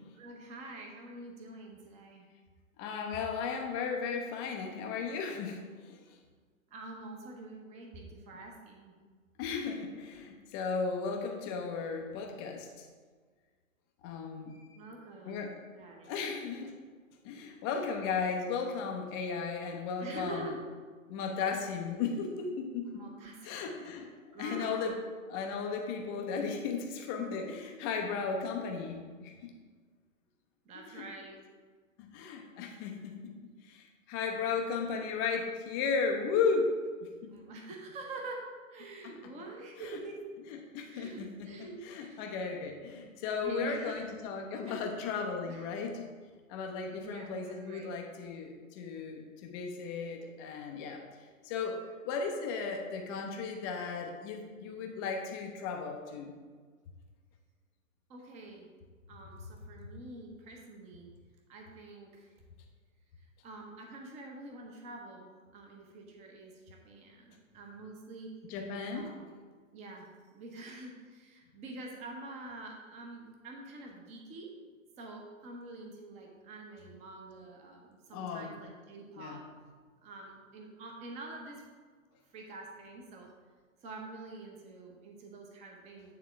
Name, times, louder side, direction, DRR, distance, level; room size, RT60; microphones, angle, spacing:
voice 1, 0.1-2.3 6.7-9.0 14.7-16.2 20.0-20.6 22.9-23.7 24.3-24.9 30.6-31.4 37.3-40.2 40.9-42.3 43.4-44.1 44.6-44.8 45.5-45.7 46.8-47.9 58.1-58.7 59.1-61.1 61.5-62.3 63.4-68.3 68.9-69.3 69.7-74.5 75.0-79.5 80.0-81.6 82.3-83.3 83.8-86.1, right 2 dB, 15° right, 1 dB, 0.8 m, -46 dB
voice 2, 2.8-5.6 5.9-6.0 9.4-12.9 14.0-14.6 15.3-15.6 16.0-16.7 17.2-20.5 21.1-23.0 23.4-25.0 25.3-29.5 30.9-31.0 32.0-33.2 33.6-36.7 37.2-37.3 39.0-39.1 39.9-40.0 40.5-41.3 41.8-46.1 46.5-51.0 51.4-56.3 68.5-69.1 78.1-78.5 79.2-79.4, left 5 dB, 20° left, 2 dB, 0.6 m, -35 dB
9.6 x 3.6 x 5.6 m, 1.5 s
hypercardioid pair, 130°, 42 cm